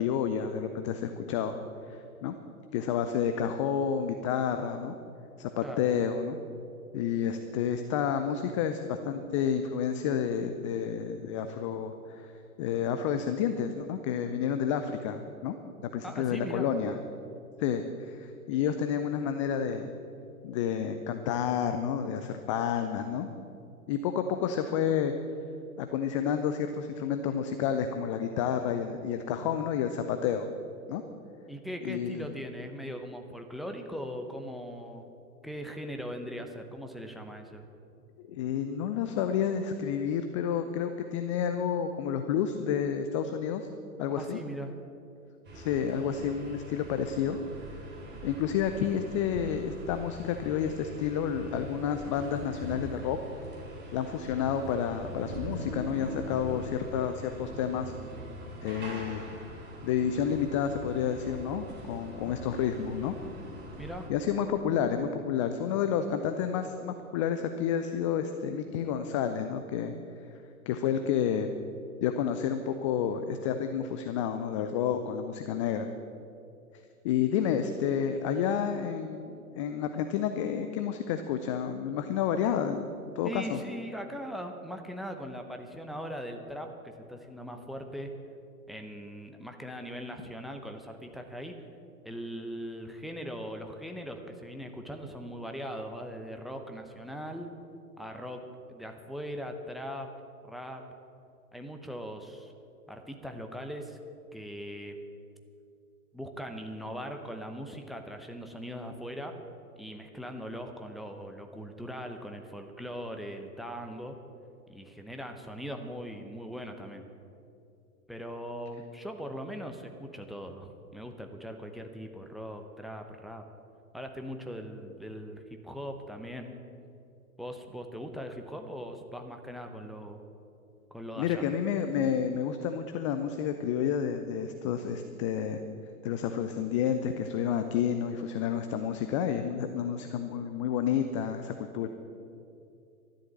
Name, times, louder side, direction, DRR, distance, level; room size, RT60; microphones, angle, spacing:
voice 1, 0.0-1.6 1.9-2.4 2.7-5.0 5.4-6.4 6.9-12.3 12.6-15.6 15.9-16.9 17.6-19.9 20.4-23.3 23.9-25.1 25.8-30.5 30.9-31.0 31.8-32.3 38.2-43.7 44.0-44.4 45.5-47.4 48.2-53.2 53.9-57.9 58.6-59.2 59.8-63.1 64.1-69.9 70.7-71.5 72.0-75.9 77.0-82.9 83.2-83.6 131.2-135.6 136.0-141.9, left 8 dB, 20° left, 8 dB, 0.4 m, -30 dB
voice 2, 16.0-16.7 31.5-35.0 35.4-37.6 44.1-44.8 63.8-64.1 83.2-88.1 88.7-91.6 92.0-97.5 98.0-98.4 98.7-100.1 100.4-100.8 101.5-102.5 102.9-104.0 104.3-105.0 106.1-109.3 109.8-114.2 114.7-117.0 118.1-123.4 123.9-126.6 127.4-130.2 130.9-131.5, equal, ahead, 4 dB, 0.8 m, -40 dB
sound 1, 45.5-64.1, equal, 25° right, 3.5 m, -42 dB
13.0 x 11.5 x 7.3 m, 2.6 s
figure-of-eight pair, 105°, 45 cm